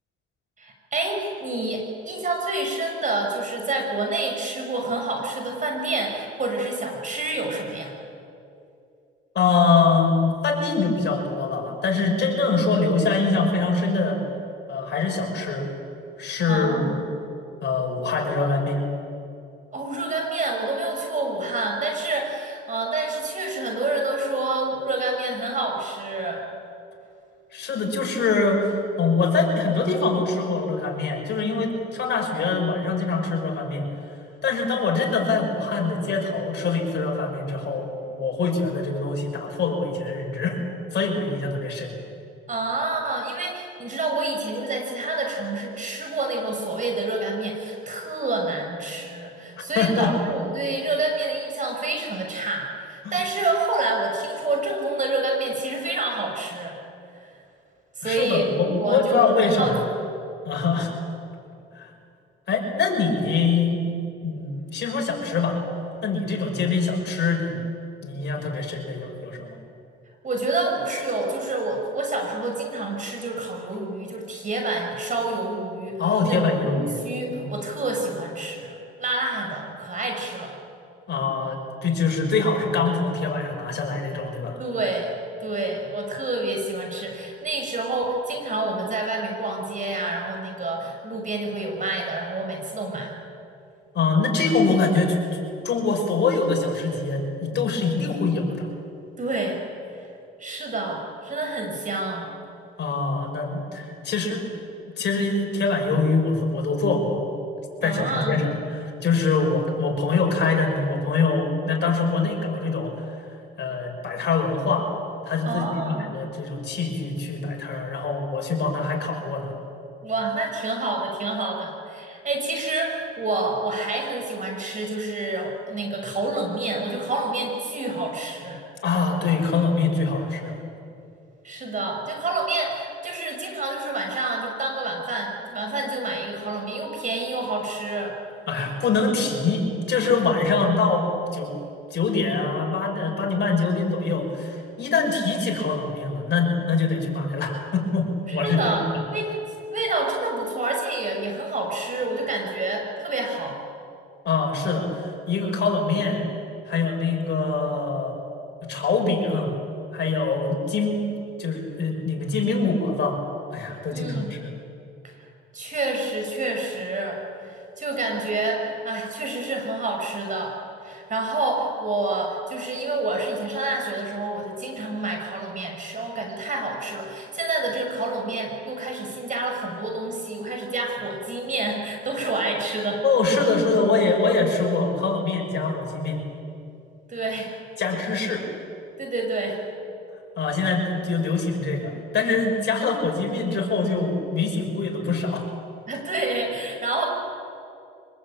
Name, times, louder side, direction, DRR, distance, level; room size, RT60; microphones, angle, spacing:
voice 1, 0.6-7.9 16.5-17.0 19.7-26.5 42.5-56.8 57.1-57.3 58.0-58.5 58.7-60.1 70.2-80.6 84.6-85.1 85.4-93.1 99.2-99.6 100.0-100.1 100.4-102.3 107.8-108.4 115.5-116.1 120.0-128.6 131.4-138.1 148.3-149.4 149.7-153.6 163.9-164.4 165.2-165.3 165.5-183.0 187.1-187.5 189.0-189.6 195.9-197.1, right 2 dB, 40° right, 3 dB, 6.3 m, -28 dB
voice 2, 9.3-14.2 14.7-15.7 16.2-17.0 17.6-18.8 27.5-33.9 34.4-40.6 40.9-41.9 49.6-50.1 53.0-53.2 58.0-59.8 60.4-60.9 61.7-61.9 62.5-63.8 64.2-65.6 66.0-67.6 68.0-69.5 76.0-77.0 77.3-77.5 81.1-84.6 93.9-95.2 95.6-98.7 102.8-104.5 105.0-107.2 107.8-113.0 113.6-114.9 115.3-119.5 128.8-130.5 138.5-141.5 141.9-148.8 154.2-156.3 156.7-158.2 158.7-159.5 159.9-161.0 161.4-163.2 163.5-164.5 183.0-186.2 187.8-188.4 190.4-195.4, left 4 dB, 60° left, 1 dB, 5.9 m, -24 dB
25.0 x 21.0 x 9.0 m, 2.7 s
cardioid pair, 90°, 20 cm